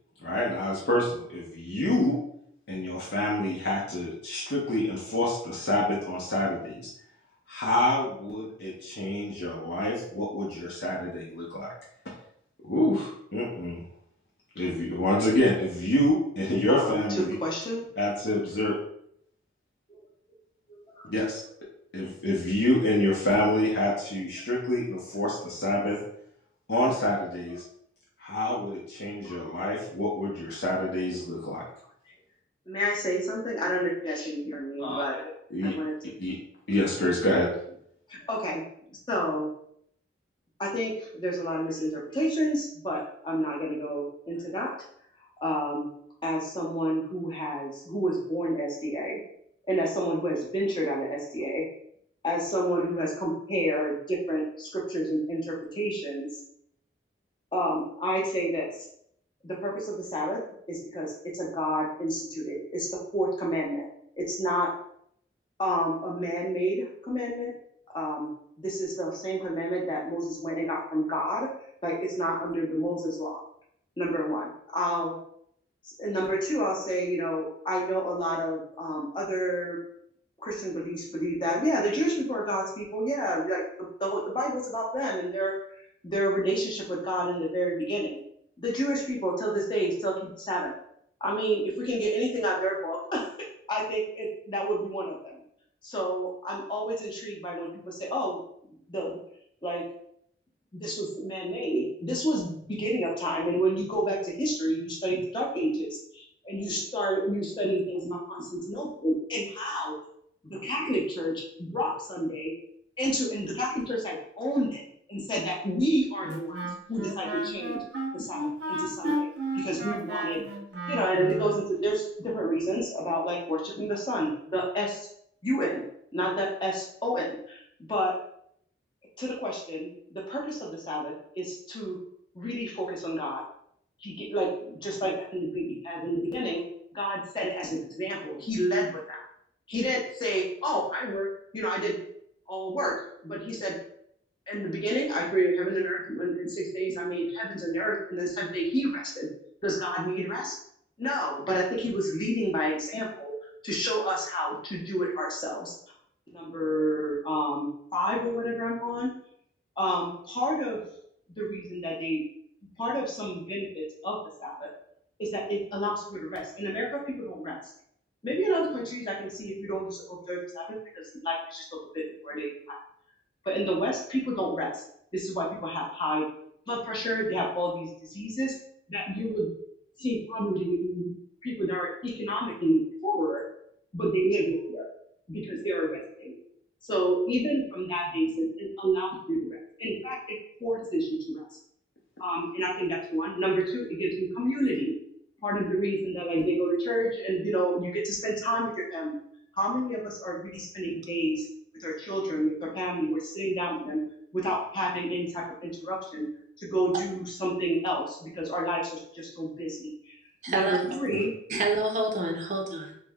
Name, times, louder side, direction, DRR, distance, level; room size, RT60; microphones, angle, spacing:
voice 1, 0.2-2.2 2.7-6.9 7.5-11.7 12.6-13.8 14.6-17.4 18.0-18.8 21.0-21.4 21.9-26.0 26.7-27.6 28.2-31.6 34.9-35.0 35.5-35.7 36.2-36.3 36.7-37.5 211.1-211.2 211.5-211.6, left 1 dB, 65° left, -4 dB, 0.7 m, -27 dB
voice 2, 16.7-17.8 20.7-21.1 29.2-29.5 32.7-35.3 35.6-35.9 38.1-38.6 38.9-39.5 40.6-44.7 45.4-45.9 46.2-49.2 49.7-51.6 52.2-56.3 57.5-58.7 59.4-60.4 60.7-62.9 63.1-63.8 64.2-64.7 65.6-67.5 67.9-68.3 68.6-71.5 71.8-73.4 74.0-75.2 75.8-79.8 80.4-83.6 84.0-85.5 86.0-88.2 88.6-90.7 91.2-93.3 93.7-95.4 95.8-98.4 98.9-99.2 99.6-99.8 100.7-109.9 110.4-112.5 113.0-114.8 115.1-116.6 116.9-117.8 118.1-119.3 119.5-120.4 120.9-125.0 125.4-125.8 126.1-127.6 127.9-128.1 129.2-132.0 132.3-133.4 134.0-136.6 136.9-139.2 139.7-141.3 141.5-142.0 142.5-143.8 144.5-149.3 149.6-150.5 151.0-155.7 156.3-159.1 159.8-160.8 161.4-162.2 162.8-164.7 165.2-167.6 168.2-170.6 170.9-172.7 173.4-174.8 175.1-176.2 176.7-178.5 178.9-179.5 180.0-181.1 181.4-183.4 183.9-184.8 185.3-186.3 186.9-191.5 192.2-194.9 195.4-199.2 199.6-201.4 201.8-204.0 204.3-206.3 206.6-210.1 210.5-211.3, equal, 25° left, -3 dB, 0.8 m, -30 dB
Wind instrument woodwind instrument, 116.2-121.6, right 1 dB, 80° right, 0.7 m, -33 dB
voice 3, 210.4-211.2 211.5-212.9, right 2 dB, 40° right, 2 dB, 0.6 m, -28 dB
3.2 x 2.1 x 3.5 m, 0.68 s
head